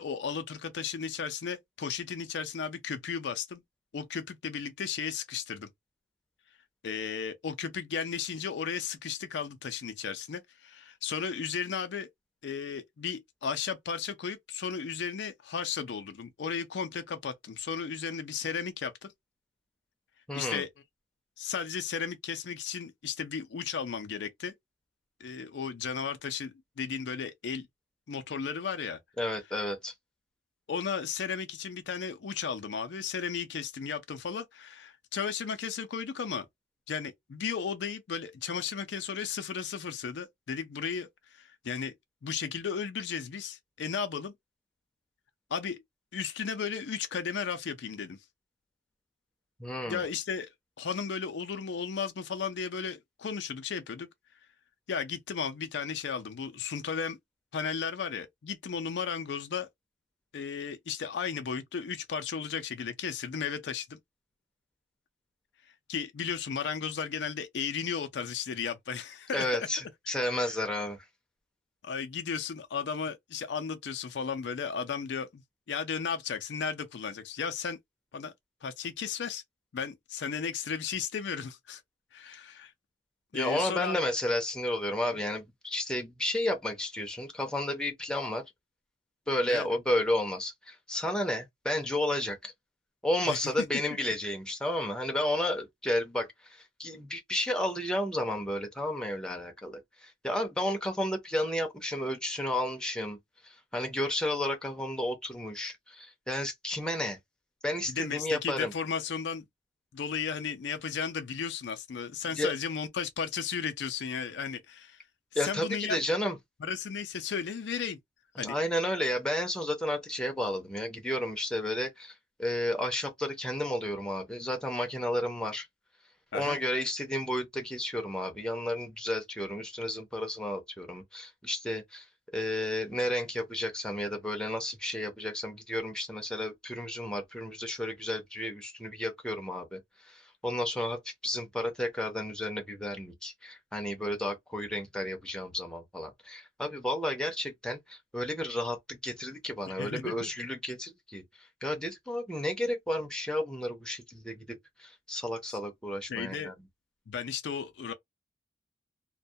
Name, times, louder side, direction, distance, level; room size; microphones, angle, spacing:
voice 1, 0.0-3.6 3.9-5.7 6.8-12.1 12.4-19.1 20.3-20.7 21.4-24.5 25.2-27.7 28.1-29.0 30.7-36.5 36.9-41.9 42.2-44.3 45.5-45.8 46.1-48.2 49.9-50.5 50.8-54.1 54.9-57.2 57.5-59.7 60.3-64.0 65.9-69.5 70.2-70.6 71.8-75.4 75.7-77.8 78.1-78.3 78.6-79.4 79.7-81.8 82.1-82.7 83.3-84.0 89.5-89.7 93.3-93.4 93.7-93.8 107.9-109.4 109.9-115.0 115.4-116.0 116.6-118.0 118.4-118.6 126.3-126.6 149.7-150.3 155.5-155.6 156.1-156.5 157.1-157.9, left 6 dB, 65° left, 0.4 m, -35 dB
voice 2, 20.3-20.6 29.2-29.9 49.6-50.0 69.3-71.0 83.3-88.4 89.3-92.5 93.0-103.2 103.4-107.2 107.6-108.7 112.4-112.5 115.4-116.4 118.4-122.1 122.4-125.7 126.3-132.0 132.3-151.2 151.6-156.5, left 1 dB, 5° left, 0.6 m, -32 dB
2.2 x 2.1 x 2.6 m
head